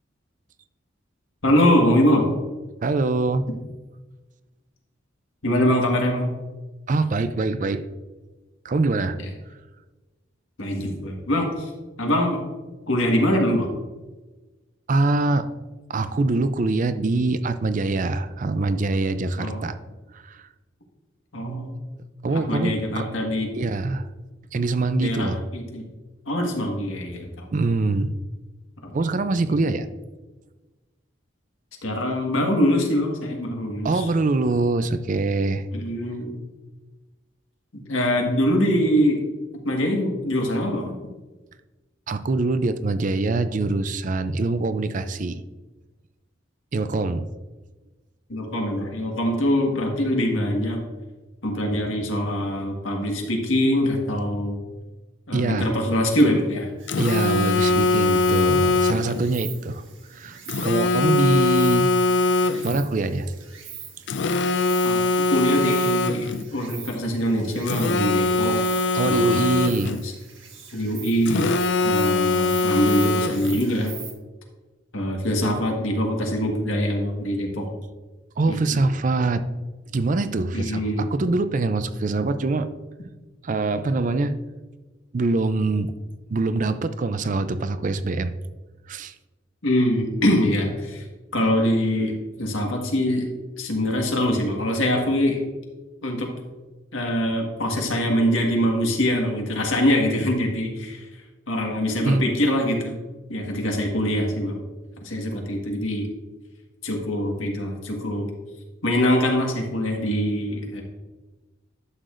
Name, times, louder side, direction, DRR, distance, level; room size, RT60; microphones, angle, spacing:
voice 1, 1.4-2.2 5.4-6.3 9.2-9.3 10.6-11.7 12.0-12.4 12.9-13.7 19.4-19.7 21.3-21.7 22.3-23.5 25.0-25.8 26.3-27.5 28.8-28.9 29.5-29.6 31.8-34.0 35.7-36.4 37.9-39.2 39.6-40.9 48.3-50.8 51.4-54.6 55.3-56.7 64.8-68.6 69.0-69.5 70.0-70.1 70.7-71.5 71.8-73.9 74.9-77.6 78.5-78.6 80.5-81.0 89.6-91.0 91.3-92.1 92.4-93.3 93.6-95.4 96.0-96.3 96.9-101.1 101.5-102.9 103.3-104.6 105.0-106.1 106.8-108.3 108.8-110.8, equal, 90° left, 1 dB, 1.6 m, -23 dB
voice 2, 2.8-3.5 6.9-7.8 8.6-9.2 14.9-15.5 15.9-19.8 20.1-20.5 22.2-23.1 23.5-24.1 24.5-25.4 27.5-28.1 28.9-29.9 33.8-35.6 42.1-45.4 46.7-47.2 55.3-55.7 57.0-59.8 60.1-61.9 62.6-63.3 68.9-69.9 78.4-79.4 79.9-82.7 83.4-84.3 85.1-85.9 86.3-88.3 88.9-89.1 102.0-102.3, right 3 dB, 40° right, 12 dB, 0.4 m, -24 dB
Insect, 56.8-74.1, right 8 dB, 70° right, 1.6 m, -43 dB
Telephone, 56.9-59.2 60.5-62.9 64.1-66.4 67.7-70.0 71.3-73.6, left 3 dB, 60° left, 0.4 m, -22 dB
11.0 x 6.7 x 2.5 m, 1.2 s
head